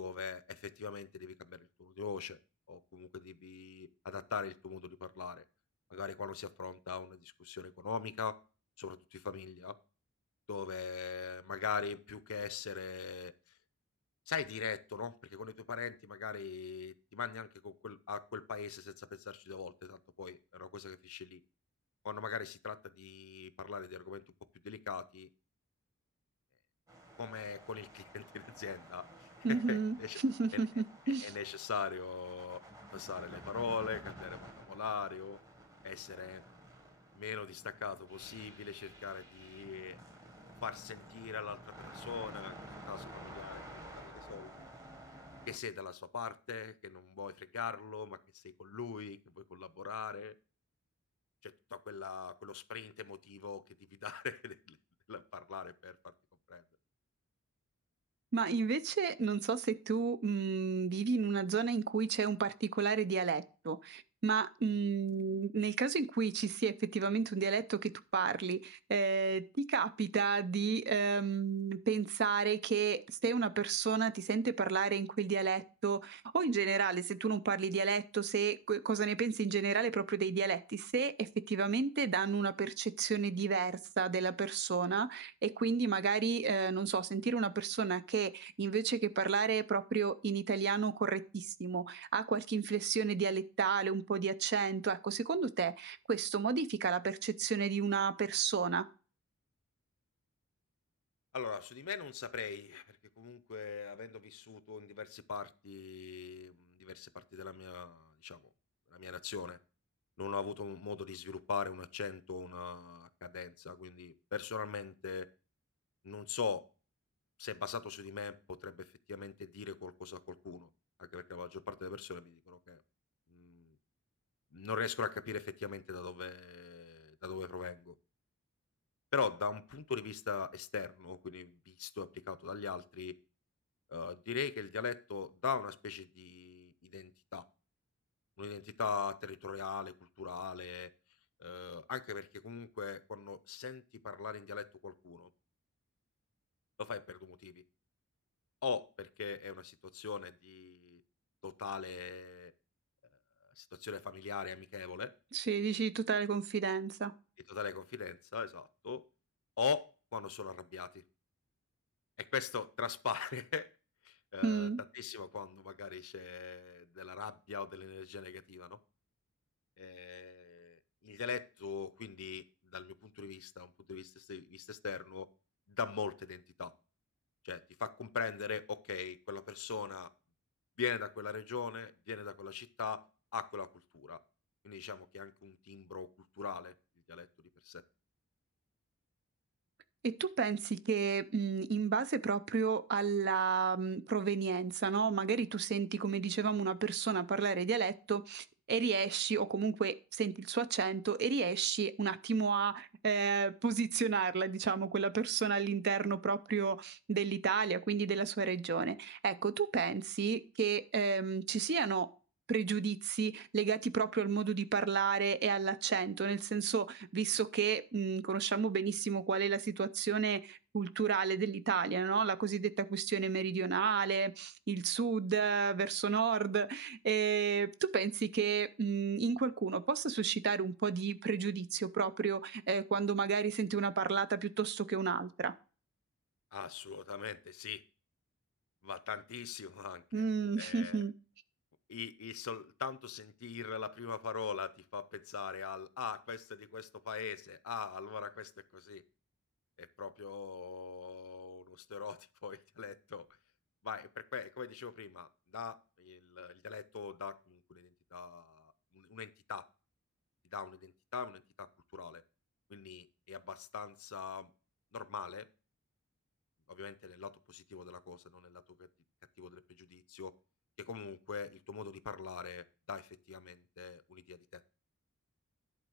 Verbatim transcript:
dove effettivamente devi cambiare il tono di voce o comunque devi adattare il tuo modo di parlare. Magari quando si affronta una discussione economica, soprattutto in famiglia, dove magari più che essere, sai, diretto, no, perché con i tuoi parenti magari ti mandi anche con quel a quel paese senza pensarci due volte, tanto poi è una cosa che finisce lì. Quando magari si tratta di parlare di argomenti un po' più delicati, come con il cliente in azienda, è Mh-mh. nece è è è necessario pesare le parole, cambiare vocabolario, essere meno distaccato possibile, cercare di far sentire all'altra persona, in questo caso familiare, parli da solo, che sei dalla sua parte, che non vuoi fregarlo, ma che sei con lui, che vuoi collaborare. C'è tutta quella quello sprint emotivo che devi dare nel nel parlare per farti comprendere. Ma invece non so se tu, mhmm, vivi in una zona in cui c'è un particolare dialetto, ma, mhmm, nel caso in cui ci sia effettivamente un dialetto che tu parli, ehm, ti capita di, ehm, pensare che se una persona ti sente parlare in quel dialetto o in generale se tu non parli dialetto, se co cosa ne pensi in generale proprio dei dialetti, se effettivamente danno una percezione diversa della persona e quindi magari, ehm, non so, sentire una persona che invece che parlare proprio in italiano correttissimo, ha qualche inflessione dialettale, un po' di accento, ecco, secondo te questo modifica la percezione di una persona? Allora, su di me non saprei, perché comunque avendo vissuto in diverse parti mhmm, diverse parti della mia diciamo, della mia nazione, non ho avuto un modo di sviluppare un accento, una cadenza, quindi personalmente non so se basato su di me potrebbe effettivamente dire qualcosa a qualcuno, anche perché la maggior parte delle persone mi dicono che, mhmm, non riescono a capire effettivamente da dove da dove provengo. Però da un punto di vista esterno, quindi visto e applicato dagli altri, uhm, direi che il dialetto dà una specie di identità, un'identità territoriale, culturale, uhm, anche perché comunque quando senti parlare in dialetto qualcuno, lo fai per due motivi: o perché è una situazione di totale ehm, situazione familiare e amichevole, Sì, dici totale confidenza. di totale confidenza, esatto, o quando sono arrabbiati. E questo traspare, ehm, Mh. tantissimo quando magari c'è della rabbia o dell'energia negativa, no, ehm, il dialetto quindi dal mio punto di vista, un punto di vista este vista esterno, dà molta identità. Cioè ti fa comprendere: okay, quella persona viene da quella regione, viene da quella città, ha quella cultura. Quindi diciamo che è anche un timbro culturale il dialetto di per sé. E tu pensi che, mhmm, in base proprio alla, mhmm, provenienza, no, magari tu senti, come dicevamo, una persona parlare dialetto e riesci o comunque senti il suo accento e riesci un attimo a, ehm, posizionarla, diciamo, quella persona all'interno proprio dell'Italia, quindi della sua regione. Ecco, tu pensi che, ehm, ci siano pregiudizi legati proprio al modo di parlare e all'accento? Nel senso, visto che, mhmm, conosciamo benissimo qual è la situazione culturale dell'Italia, no, la cosiddetta questione meridionale, il sud eh, verso nord, ehm, tu pensi che, mhmm, in qualcuno possa suscitare un po' di pregiudizio proprio, ehm, quando magari sente una parlata piuttosto che un'altra? Assolutamente sì, va tantissimo anche. Mh. Ehm I il soltanto sentir la prima parola ti fa pensare al: "Ah, questo è di questo paese, ah, allora questo è così." È proprio uno stereotipo il dialetto. Ma è per que come dicevo prima, dà il il dialetto dà comunque un'identità un un'entità, ti dà un'identità, un'entità culturale. Quindi è abbastanza normale, ovviamente nel lato positivo della cosa, non nel lato catti cattivo del pregiudizio, che comunque il tuo modo di parlare dà effettivamente un'idea di te.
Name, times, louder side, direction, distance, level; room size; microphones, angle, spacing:
voice 1, 0.0-2.4 2.7-5.4 5.9-8.4 8.8-9.8 10.5-13.3 14.3-21.4 22.0-24.2 24.6-25.3 27.2-30.2 30.5-30.6 31.1-32.6 32.9-35.4 35.8-36.4 37.1-40.0 40.6-42.6 42.9-44.6 45.5-50.3 51.4-53.6 53.9-54.8 55.1-56.1 56.5-56.6 101.3-108.5 108.9-109.6 110.2-115.3 116.0-116.6 117.4-120.7 121.0-122.8 123.3-123.7 124.5-127.9 129.1-133.1 133.9-137.5 138.4-140.9 141.4-145.3 146.8-147.6 148.6-151.0 151.4-152.5 153.6-155.1 157.5-159.0 159.6-161.0 162.2-163.7 164.1-164.7 164.9-168.8 169.8-175.3 175.7-176.7 177.4-180.1 180.8-183.0 183.3-184.2 184.6-186.1 186.4-186.7 187.1-187.3 187.6-187.8 236.5-237.8 238.8-240.3 240.6-241.0 241.9-249.0 249.8-253.2 253.8-259.7 260.5-262.2 262.7-264.5 264.9-265.5 266.7-268.9 269.4-270.3 270.8-274.6, left 6 dB, 80° left, 0.6 m, -41 dB
sound 1, 26.9-45.6, right 1 dB, 15° right, 1.2 m, -52 dB
voice 2, 29.4-30.0 30.2-31.3 58.3-98.9 155.3-157.1 164.4-164.8 190.0-212.1 212.5-235.5 240.1-241.1, right 5 dB, 50° right, 0.5 m, -32 dB
11.0 x 4.1 x 6.3 m
head